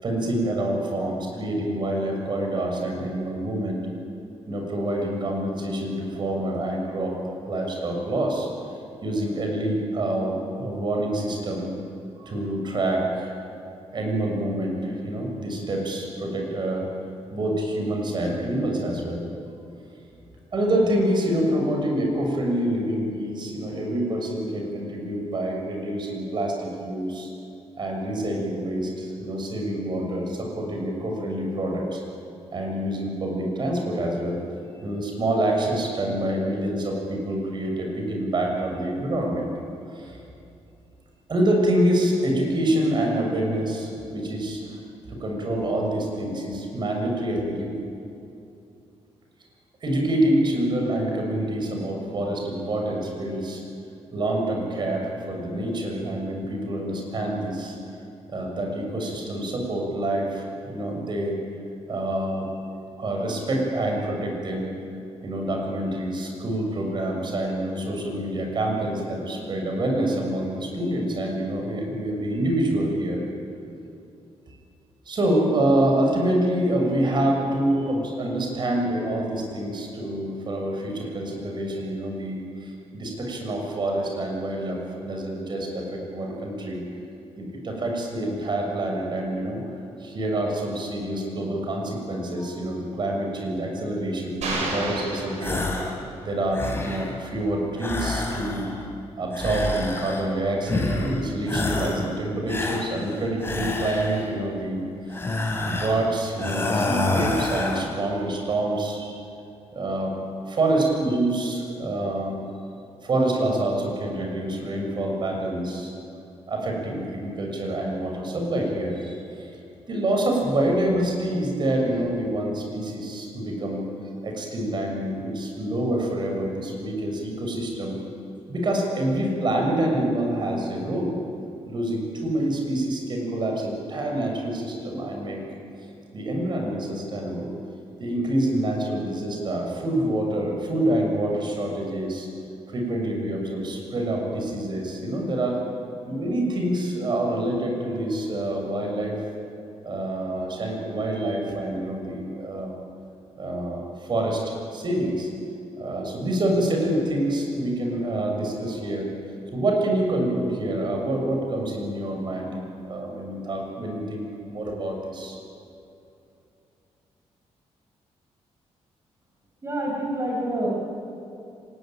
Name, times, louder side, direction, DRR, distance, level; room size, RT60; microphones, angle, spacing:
voice 1, 0.0-3.9 4.5-7.2 7.5-8.5 9.0-11.7 12.2-13.3 13.9-16.9 17.3-19.2 20.5-27.3 27.8-32.0 32.5-34.4 34.8-39.4 39.9-40.2 41.3-44.8 45.1-47.7 49.8-53.6 54.1-57.7 58.3-61.4 61.9-62.5 63.0-64.7 65.2-73.2 75.0-86.8 87.4-89.6 90.0-95.7 96.2-98.7 99.2-104.8 105.1-105.2 105.6-109.2 109.7-110.2 110.5-112.4 113.0-115.9 116.5-119.5 119.9-123.9 124.2-128.0 128.5-131.1 131.6-135.4 136.1-137.5 138.0-142.3 142.7-145.6 146.0-149.2 149.8-152.7 153.4-155.3 155.8-159.1 159.5-162.6 162.8-165.4, right 1 dB, 40° right, 1 dB, 6.5 m, -26 dB
sound 1, 94.4-96.1, right 2 dB, 85° right, 7.5 m, -31 dB
sound 2, 95.4-96.0 96.3-97.2 97.8-98.8 99.3-100.3 100.7-101.2 101.5-102.1 102.5-104.3 105.1-106.0 106.4-107.9, left 2 dB, 20° left, 3.8 m, -28 dB
voice 2, 169.6-170.7, right 1 dB, 25° right, -3 dB, 6.0 m, -27 dB
25.5 x 19.5 x 9.2 m, 2.7 s
cardioid pair, 135°, 11 cm